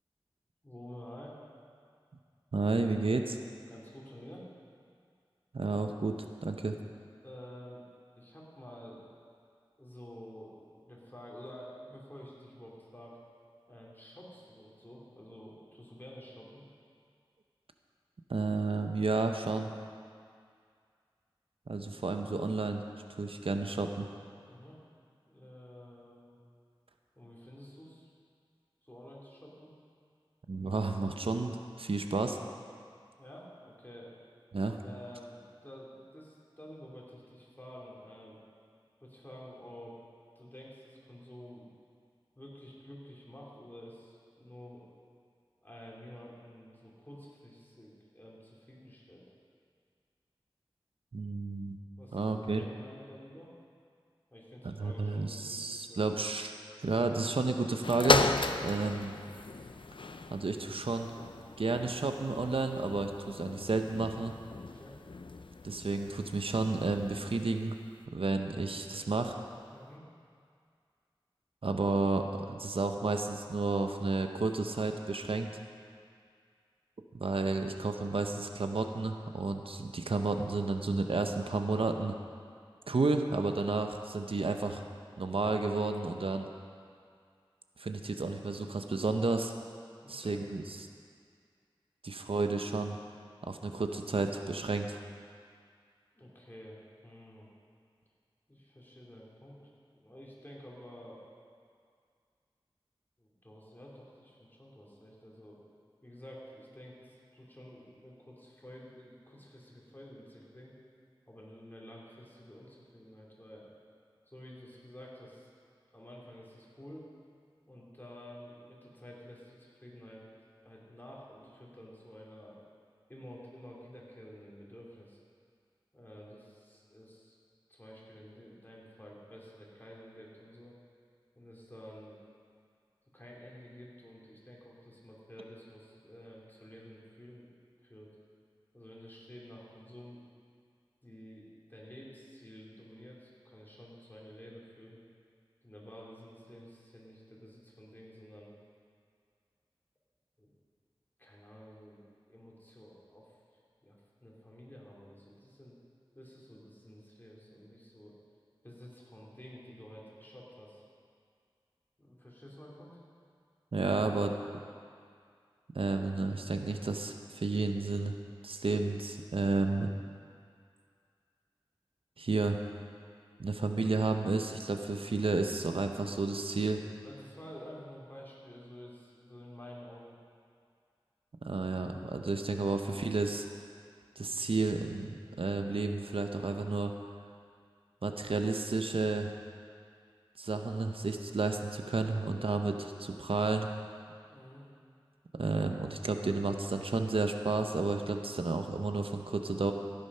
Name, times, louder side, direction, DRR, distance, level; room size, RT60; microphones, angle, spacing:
voice 1, 0.6-1.4 3.7-4.5 7.2-9.0 9.8-13.2 13.7-16.6 24.4-24.8 25.2-26.4 27.1-28.1 28.8-29.7 33.2-34.1 34.8-38.4 39.0-40.0 40.3-41.7 42.3-44.9 45.6-49.2 52.0-53.5 54.3-56.0 64.6-65.0 69.7-70.0 90.0-90.4 96.1-96.8 97.0-97.5 98.5-99.6 99.9-101.2 103.2-105.6 106.0-110.8 111.3-113.7 114.3-115.5 115.9-117.1 117.7-120.2 120.6-122.6 123.1-125.2 125.9-127.4 127.7-130.7 131.3-132.2 133.1-137.5 137.8-138.1 138.7-140.2 141.0-145.0 145.6-148.5 150.4-150.5 151.2-152.0 152.3-153.4 153.8-155.8 156.1-158.1 158.6-160.9 162.0-163.0 177.0-180.2 194.3-194.7, equal, 20° left, -4 dB, 3.1 m, -51 dB
voice 2, 2.5-3.4 5.5-6.1 6.4-6.8 18.3-19.7 21.7-22.8 23.2-24.1 30.5-32.4 34.5-34.8 51.1-51.8 52.1-52.6 54.6-56.5 56.8-58.3 58.6-59.1 60.3-61.1 61.6-64.3 65.6-67.7 68.1-69.4 71.6-75.5 77.1-82.1 82.9-84.8 85.2-86.5 87.8-89.5 90.1-90.9 92.0-93.0 93.4-95.0 163.7-164.3 165.7-168.1 168.4-169.9 172.2-172.6 173.4-176.8 181.4-183.4 184.2-186.9 188.0-189.3 190.4-193.7 195.3-199.7, right 3 dB, 85° right, 6 dB, 0.7 m, -31 dB
sound 1, 57.8-67.4 68.1-68.2, left 3 dB, 65° left, 0.5 m, -35 dB
15.0 x 8.8 x 5.6 m, 2.2 s
wide cardioid pair, 50°, 9 cm